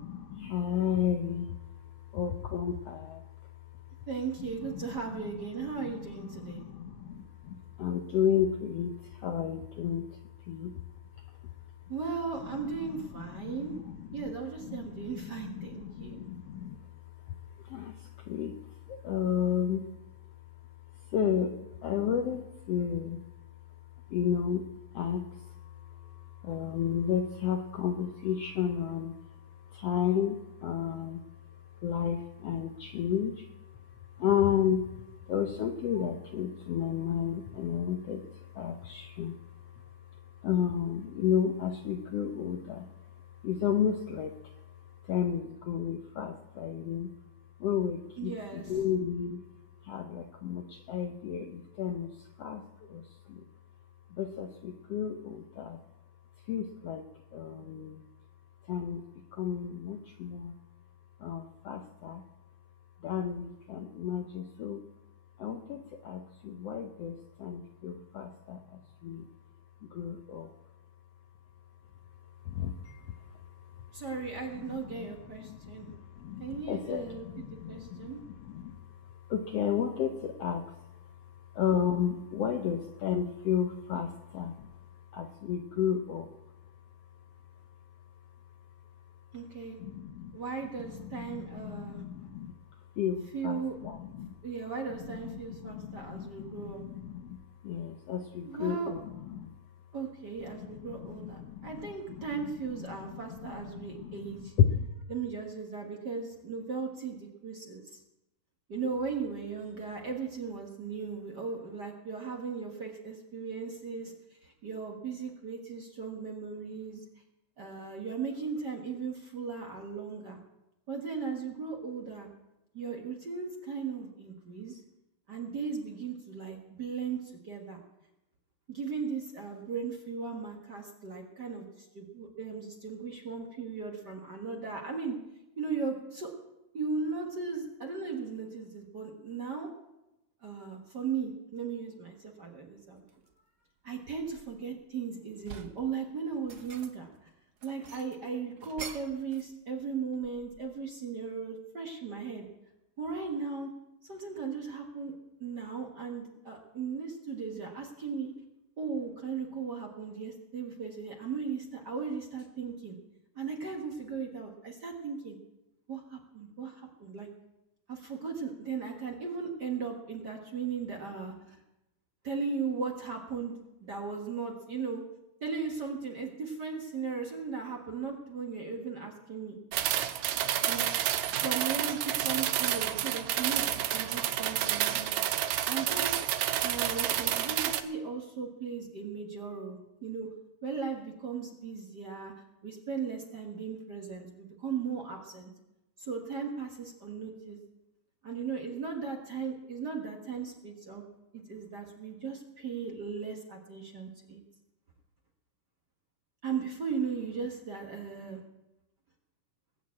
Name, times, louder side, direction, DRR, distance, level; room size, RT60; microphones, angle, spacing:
voice 1, 0.0-4.1 4.4-11.9 12.4-14.3 14.6-47.1 47.6-49.4 49.8-53.5 54.1-55.8 56.4-58.0 58.6-60.6 61.2-62.2 63.0-64.8 65.4-69.3 69.8-70.5 72.2-74.0 74.5-86.3 89.8-90.4 90.8-94.3 94.9-99.6 100.4-104.9, left 9 dB, 75° left, 5 dB, 1.5 m, -33 dB
voice 2, 4.1-6.6 11.9-13.8 14.1-16.2 48.2-48.7 73.9-75.9 76.4-78.2 89.3-89.8 90.3-92.0 93.3-93.7 94.4-96.8 98.4-98.9 99.9-104.5 105.1-108.0 108.7-117.0 117.6-120.4 120.9-122.3 122.7-124.8 125.3-127.8 128.7-135.2 135.6-136.3 136.7-139.7 140.4-143.0 143.8-147.3 147.6-152.4 153.0-153.7 154.0-155.1 155.4-158.3 158.8-163.0 163.3-165.4 165.9-167.3 167.9-171.6 172.2-173.5 173.8-175.0 175.4-179.6 180.7-180.9 181.3-185.2 185.7-186.2 186.6-190.3 190.6-192.3 192.6-195.5 196.0-197.6 198.2-201.0 201.3-204.4 206.4-208.4, right 5 dB, 45° right, 1 dB, 1.5 m, -37 dB
sound 1, 143.1-143.3 143.8-144.8 145.2-145.9 146.3-147.2 147.6-149.5 149.8-150.8, right 6 dB, 90° right, 0.8 m, -47 dB
sound 2, 179.7-187.8, right 11 dB, 75° right, 2.0 m, -29 dB
20.0 x 7.1 x 8.5 m, 0.94 s
omnidirectional pair, 3.7 m